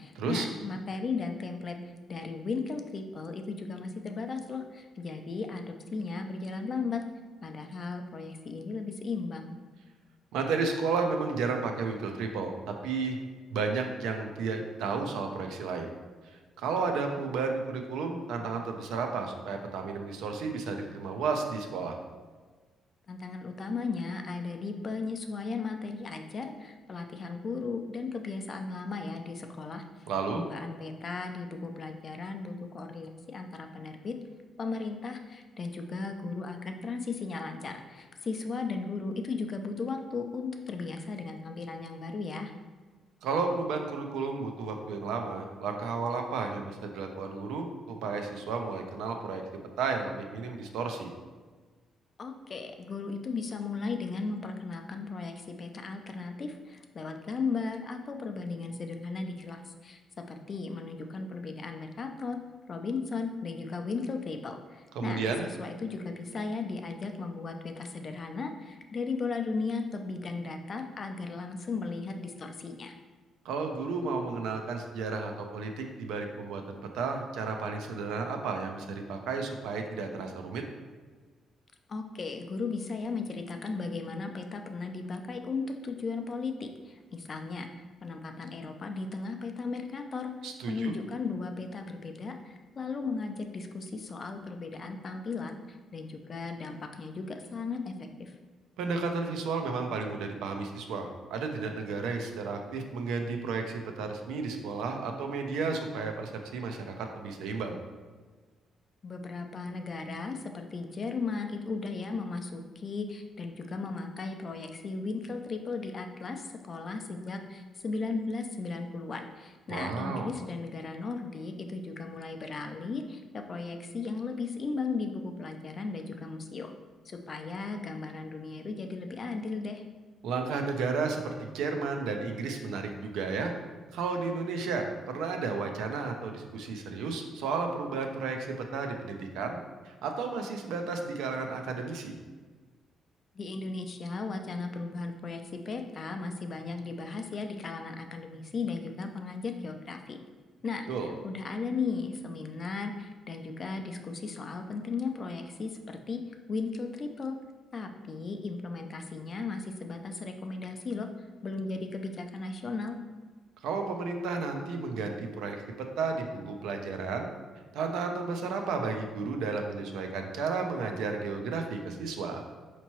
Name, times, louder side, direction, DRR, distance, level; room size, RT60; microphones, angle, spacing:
voice 1, 0.0-1.8 2.1-7.0 7.4-9.5 23.1-29.8 30.3-34.2 34.6-42.5 52.2-60.0 60.3-62.4 62.7-72.9 81.9-90.3 90.7-98.4 109.0-126.7 127.1-129.8 143.3-150.2 150.6-150.9 151.2-156.2 156.5-157.4 157.7-161.1 161.4-163.0, left 4 dB, 45° left, 5 dB, 0.4 m, -36 dB
voice 2, 10.3-13.2 13.5-15.9 16.2-22.0 30.1-30.4 43.2-49.4 49.8-51.1 64.9-65.5 73.4-80.6 90.4-90.9 98.8-107.8 119.7-120.3 130.2-133.5 133.9-139.6 139.8-142.2 150.9-151.1 163.6-167.3 167.7-172.4, right 4 dB, 85° right, 4 dB, 0.4 m, -33 dB
4.4 x 2.9 x 2.9 m, 1.4 s
cardioid pair, 90°, 0 cm